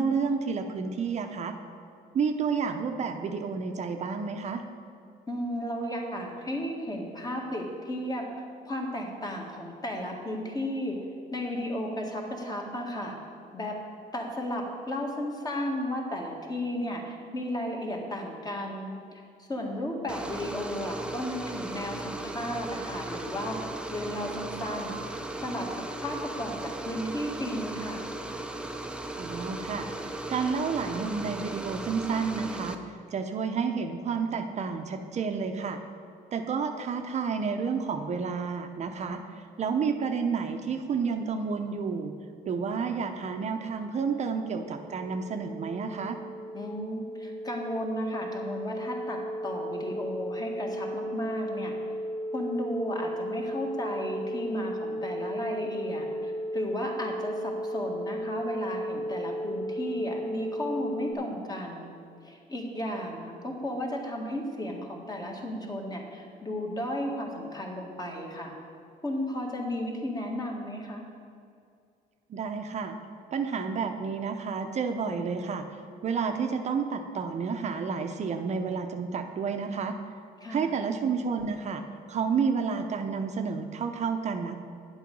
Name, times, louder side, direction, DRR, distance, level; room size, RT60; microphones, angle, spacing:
voice 1, 0.0-1.5 2.1-4.6 29.2-35.8 36.3-42.1 42.5-46.2 72.3-72.9 73.3-75.6 76.0-80.0 80.5-81.8 82.1-84.6, right 5 dB, 40° right, 6 dB, 0.7 m, -30 dB
voice 2, 5.3-8.3 8.6-11.0 11.3-13.2 13.5-13.8 14.1-23.6 23.9-25.0 25.4-28.0 46.5-51.8 52.3-61.9 62.2-68.5 69.0-71.0 80.4-80.7, left 1 dB, 20° left, 0 dB, 1.8 m, -34 dB
sound 1, 20.1-32.8, right 2 dB, 5° right, 0.6 m, -37 dB
sound 2, 44.2-61.1, equal, 40° left, 1.5 m, -35 dB
10.0 x 7.6 x 5.4 m, 2.4 s
cardioid pair, 110°, 17 cm